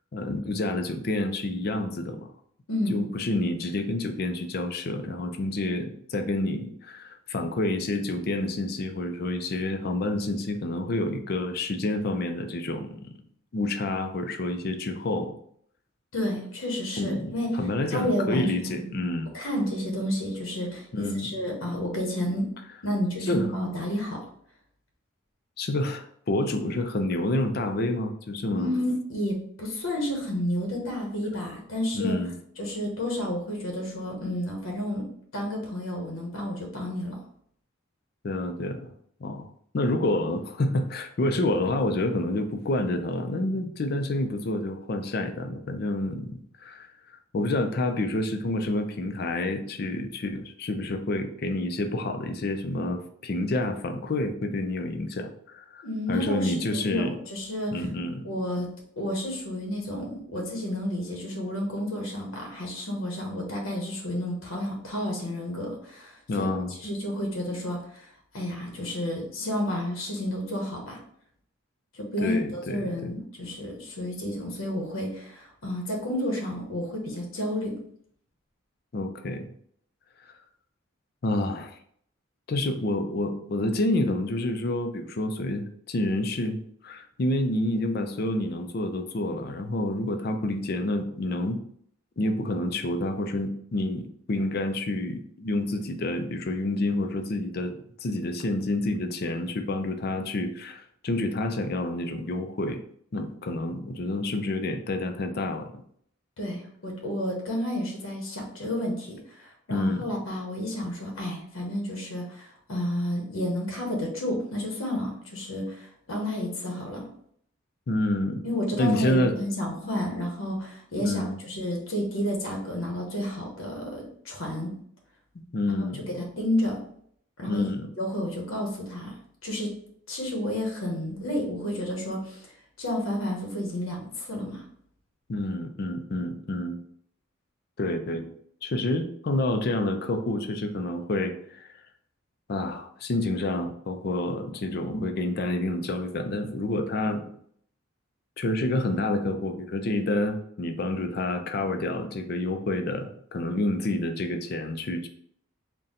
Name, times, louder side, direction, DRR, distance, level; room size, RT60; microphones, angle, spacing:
voice 1, 0.1-2.3 2.9-13.1 13.5-15.4 17.0-19.3 20.9-21.3 23.2-23.5 25.6-28.7 31.9-32.3 38.2-38.9 39.2-39.5 39.7-46.9 47.3-55.8 56.1-57.2 57.7-58.2 66.3-66.7 72.2-73.1 78.9-79.5 81.2-81.8 82.5-91.6 92.2-102.8 103.1-105.7 109.7-110.0 117.9-118.4 118.8-119.4 119.8-120.0 121.0-121.4 125.4-126.1 127.5-127.9 135.3-136.8 137.8-138.3 138.6-141.7 142.5-147.3 148.4-155.1, left 1 dB, 50° left, 6 dB, 0.4 m, -28 dB
voice 2, 2.7-3.0 16.1-17.5 17.9-19.0 19.3-22.5 22.8-24.2 28.5-32.2 32.6-35.1 35.3-37.2 55.8-57.8 58.2-58.7 59.0-66.5 66.8-68.1 68.3-71.0 71.9-77.8 106.4-117.1 118.4-124.7 125.9-126.8 127.4-127.7 128.0-129.1 129.4-129.7 130.1-132.5 132.8-134.6, left 1 dB, 85° left, 1 dB, 0.9 m, -31 dB
4.1 x 2.2 x 3.7 m, 0.65 s
head